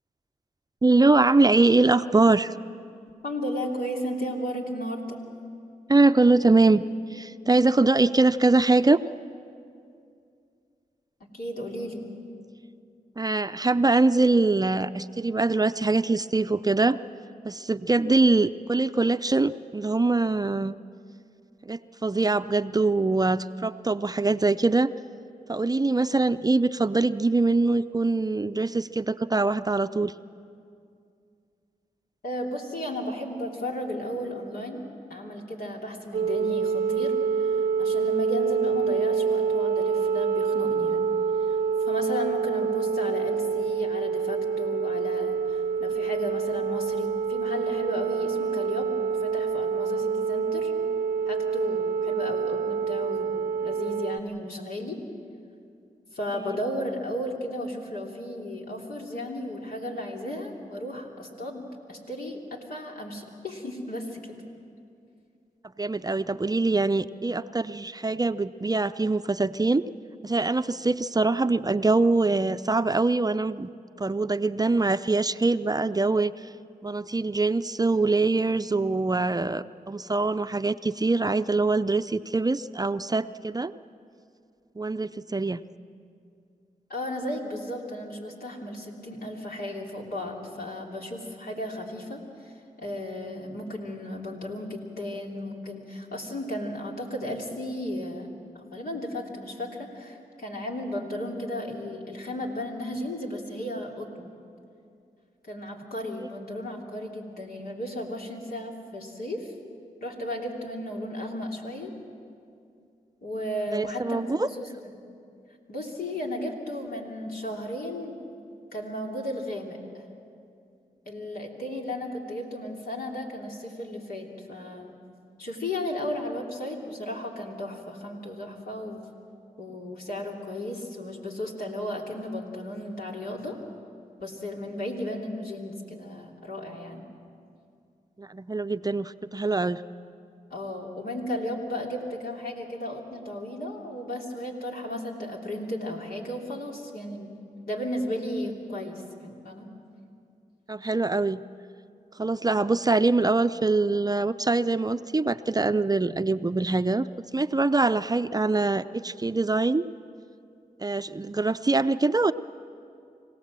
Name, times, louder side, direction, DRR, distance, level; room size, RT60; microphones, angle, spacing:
voice 1, 0.8-2.5 5.9-6.8 7.1-9.0 13.2-17.0 17.4-20.7 21.7-24.9 25.5-30.1 56.3-56.6 65.8-69.8 70.2-73.7 74.0-76.5 76.8-83.7 84.8-85.6 106.2-106.3 113.7-114.5 138.2-139.8 150.7-151.4 152.2-157.1 157.3-159.8 160.8-162.3, right 3 dB, 25° right, 11 dB, 0.5 m, -23 dB
voice 2, 3.2-5.2 11.2-12.0 32.2-34.8 35.1-41.1 41.5-48.9 49.2-50.7 51.3-55.0 56.1-64.4 86.9-98.3 98.5-104.3 105.4-109.5 110.0-111.9 113.2-114.9 115.7-118.2 118.7-120.0 121.0-124.9 125.4-129.0 129.6-133.6 134.2-137.1 140.5-147.3 147.7-149.7, left 1 dB, 75° left, -1 dB, 3.2 m, -34 dB
sound 1, 36.1-54.2, right 6 dB, 85° right, 0.6 m, -26 dB
25.5 x 17.0 x 7.5 m, 2.4 s
cardioid pair, 55°, 15 cm